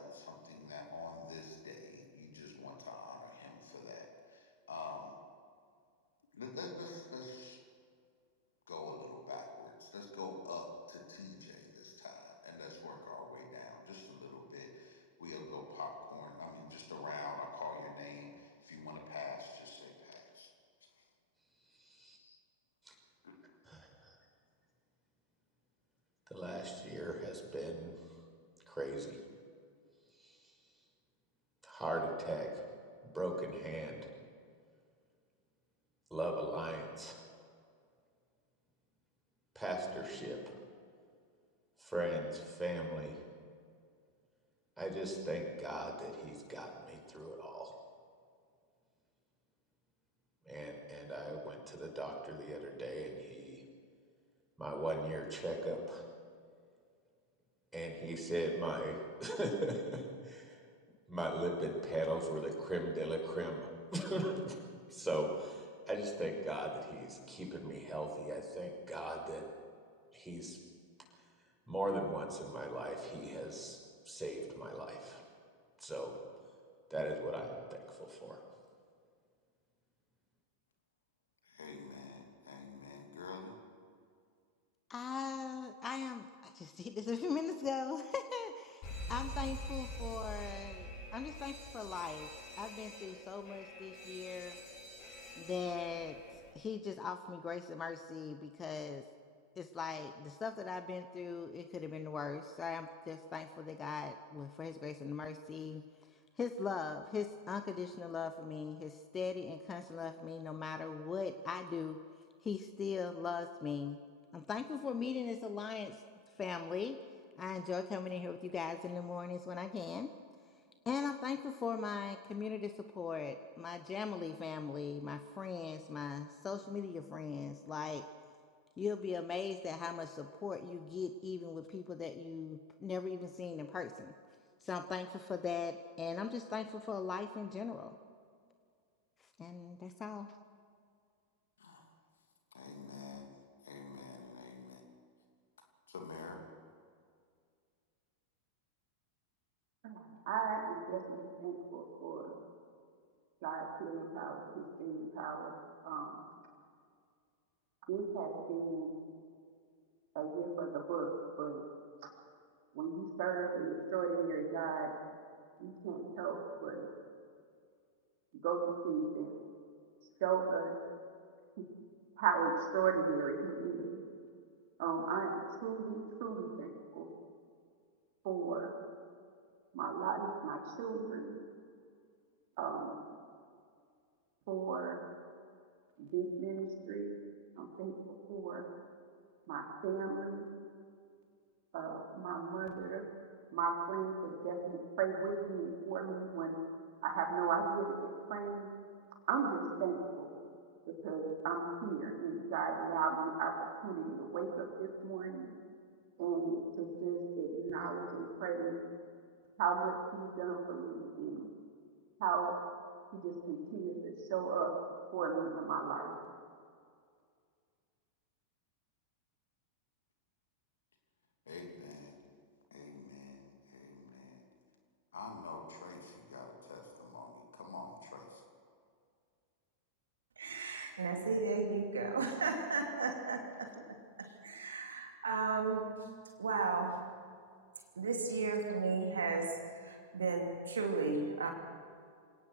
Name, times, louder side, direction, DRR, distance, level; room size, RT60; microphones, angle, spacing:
voice 1, 0.0-5.1 6.3-7.6 8.7-20.5 21.0-21.1 21.9-22.4 23.2-23.3 81.4-83.6 141.6-141.9 142.5-143.3 143.6-144.8 145.9-146.4 221.5-222.2 222.7-224.4 225.1-228.4, left 4 dB, 70° left, 4 dB, 2.9 m, -47 dB
voice 2, 21.9-22.2 22.9-23.0 23.7-24.1 26.3-28.1 28.7-29.2 30.2-30.3 31.6-32.5 33.1-34.1 36.1-37.2 39.5-40.4 41.8-43.2 44.8-47.7 50.5-53.6 54.6-56.0 57.7-60.6 61.1-64.6 64.9-69.4 70.1-70.6 71.7-73.8 74.1-75.2 75.8-76.1 76.9-78.4, right 1 dB, 5° right, 0 dB, 6.0 m, -39 dB
voice 3, 84.9-94.6 95.4-99.1 99.6-112.0 112.4-114.0 114.3-116.0 116.3-117.0 117.4-120.1 120.9-128.1 128.8-134.1 134.6-138.0 139.2-140.4, left 5 dB, 20° left, 9 dB, 1.0 m, -40 dB
Alarm, 88.8-96.5, equal, 45° left, 7.9 m, -46 dB
voice 4, 149.8-152.4 153.4-155.5 155.8-156.2 157.9-159.0 160.1-161.6 162.7-165.0 165.6-166.9 168.4-169.4 170.2-170.8 171.6-171.7 172.2-174.0 174.8-177.1 178.2-178.7 179.7-181.4 182.6-182.9 184.5-185.0 186.0-187.1 187.6-188.0 188.3-188.6 189.5-190.5 191.7-193.0 193.5-196.6 197.0-198.7 199.3-200.3 200.9-205.5 206.2-208.8 209.6-211.5 212.2-212.6 213.1-214.8 215.1-216.1, right 6 dB, 50° right, 1 dB, 3.9 m, -36 dB
voice 5, 230.4-233.8 234.2-235.9 236.4-237.0 238.0-241.5, right 4 dB, 70° right, 4 dB, 2.7 m, -35 dB
27.0 x 18.0 x 6.5 m, 2.2 s
figure-of-eight pair, 90°, 0 cm